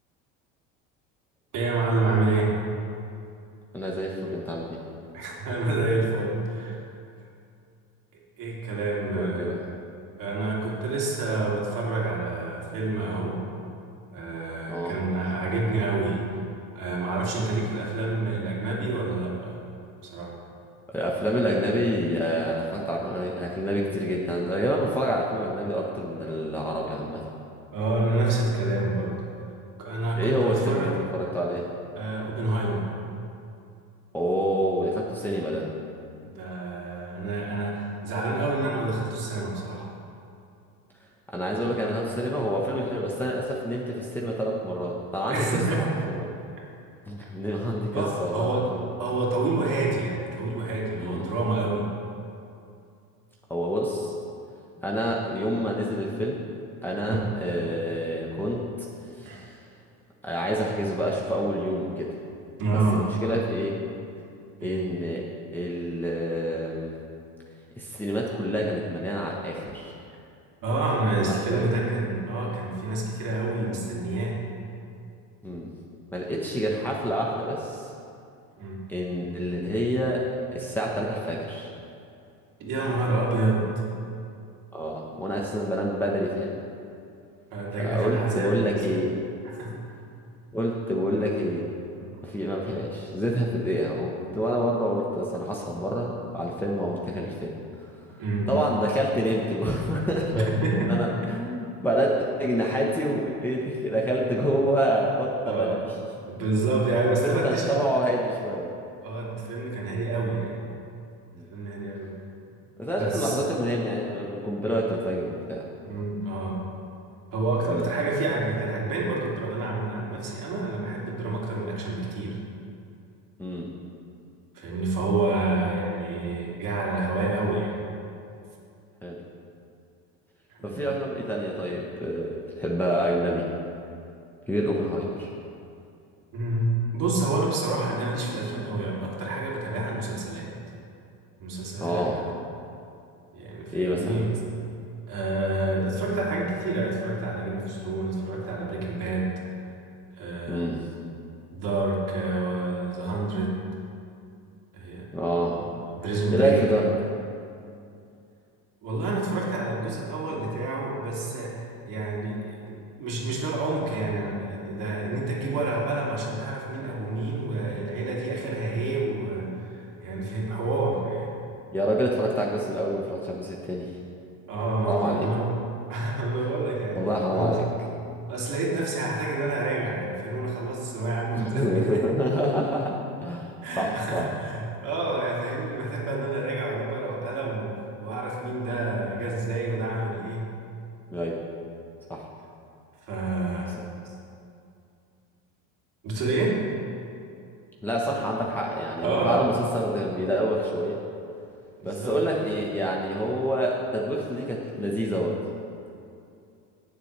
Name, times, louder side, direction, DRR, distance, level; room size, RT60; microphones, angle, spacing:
voice 1, 1.5-2.6 5.1-6.8 8.4-9.5 10.2-13.4 14.1-16.2 16.7-19.6 20.0-20.3 27.0-27.2 27.7-29.2 29.8-30.9 31.9-32.9 36.2-39.9 45.3-46.1 47.9-48.7 49.0-51.9 57.0-57.2 59.3-59.4 62.6-63.1 64.6-64.9 70.6-74.4 78.6-78.8 82.6-83.7 87.5-88.9 89.4-89.7 91.9-92.1 98.2-98.6 100.3-101.0 105.5-105.8 106.3-107.8 109.0-110.6 111.5-112.2 113.0-113.4 115.8-116.6 117.3-122.4 124.5-127.8 130.5-130.9 136.3-140.5 141.4-142.2 143.3-144.3 145.1-149.3 150.2-150.7 151.5-153.6 154.7-155.1 155.9-156.6 158.8-171.3 174.5-175.5 175.9-177.0 177.3-177.6 178.3-182.0 183.6-190.5 193.0-193.7 196.0-196.6 199.0-199.7 201.8-202.2, right 2 dB, 50° right, -3 dB, 2.9 m, -28 dB
voice 2, 3.7-4.8 9.1-9.6 14.7-15.0 20.9-27.2 30.2-31.7 34.1-35.7 41.3-46.3 47.0-48.9 51.0-51.3 53.5-54.1 54.8-56.4 56.8-58.9 59.2-59.6 60.2-62.2 62.7-63.7 64.6-65.3 65.5-67.0 67.8-69.9 71.3-71.7 75.4-75.7 76.1-77.9 78.9-80.3 80.5-81.7 84.7-86.6 87.8-89.1 90.5-91.7 92.2-97.9 98.5-105.8 107.2-108.7 111.3-111.5 112.8-115.7 117.7-117.9 123.4-123.7 129.0-129.2 130.6-133.5 134.5-135.3 141.8-142.2 143.7-144.3 150.5-150.9 155.1-155.6 156.3-156.9 171.7-173.9 174.9-175.3 177.0-177.7 181.4-184.3 191.1-191.4 192.1-192.3 197.8-201.0 201.8-205.4, equal, 5° left, -4 dB, 1.2 m, -27 dB
17.5 x 7.3 x 3.4 m, 2.5 s
supercardioid pair, 115°, 40 cm